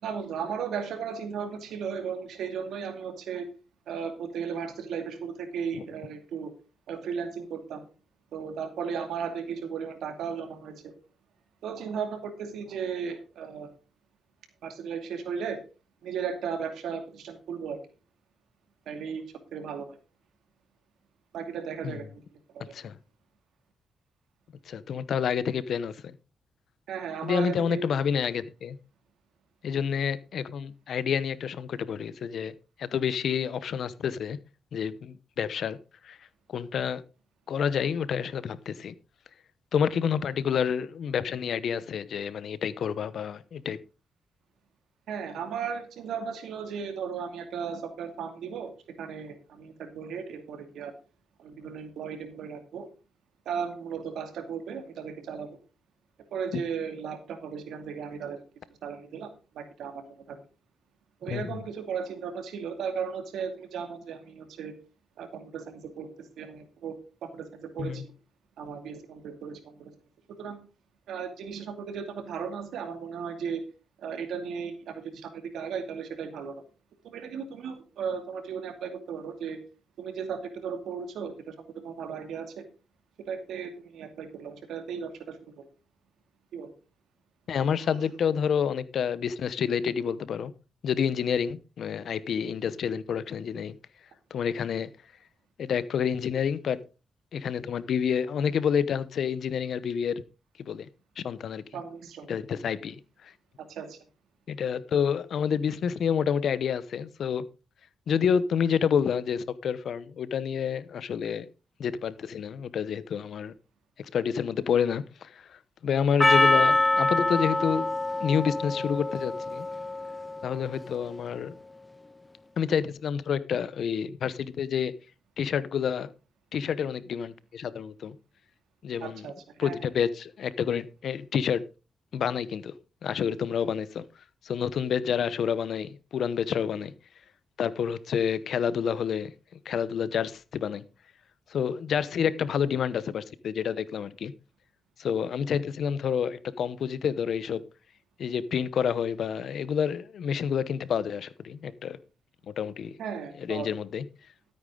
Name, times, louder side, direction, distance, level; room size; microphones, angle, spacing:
voice 1, 0.0-3.5 3.9-6.5 6.9-7.8 8.3-10.9 11.6-13.7 14.6-15.6 16.0-17.8 18.9-20.0 21.3-22.6 26.9-27.9 45.1-50.9 51.4-52.9 53.5-55.6 56.3-58.4 58.8-60.4 61.2-64.7 65.2-68.1 68.6-69.9 70.4-70.7 71.1-73.6 74.0-76.6 77.0-79.6 80.0-82.6 83.3-85.5 86.5-86.7 101.7-102.3 103.6-104.0 129.0-129.3 129.6-129.9 153.0-153.7, right 6 dB, 85° right, 2.4 m, -36 dB
voice 2, 22.6-23.0 24.7-26.2 27.2-28.8 29.6-32.5 32.8-34.4 34.7-35.8 36.0-36.2 36.5-37.0 37.5-38.9 39.7-43.8 61.3-61.6 67.8-68.1 87.5-90.5 90.8-93.8 94.3-94.9 95.6-96.8 97.3-100.2 100.6-100.9 101.2-101.6 102.3-103.3 104.5-107.4 108.1-111.5 111.8-113.5 114.0-117.9 118.2-119.7 120.4-121.5 122.6-124.9 125.4-126.1 126.5-128.2 128.8-129.3 129.6-131.6 132.1-132.7 133.0-134.1 134.4-136.9 137.6-139.3 139.6-140.8 141.5-144.3 145.0-147.6 148.2-152.0 152.6-153.0 153.4-154.0, left 7 dB, 70° left, 0.8 m, -29 dB
Percussion, 116.2-120.7, left 2 dB, 20° left, 0.5 m, -25 dB
13.5 x 8.9 x 3.8 m
cardioid pair, 85°, 0 cm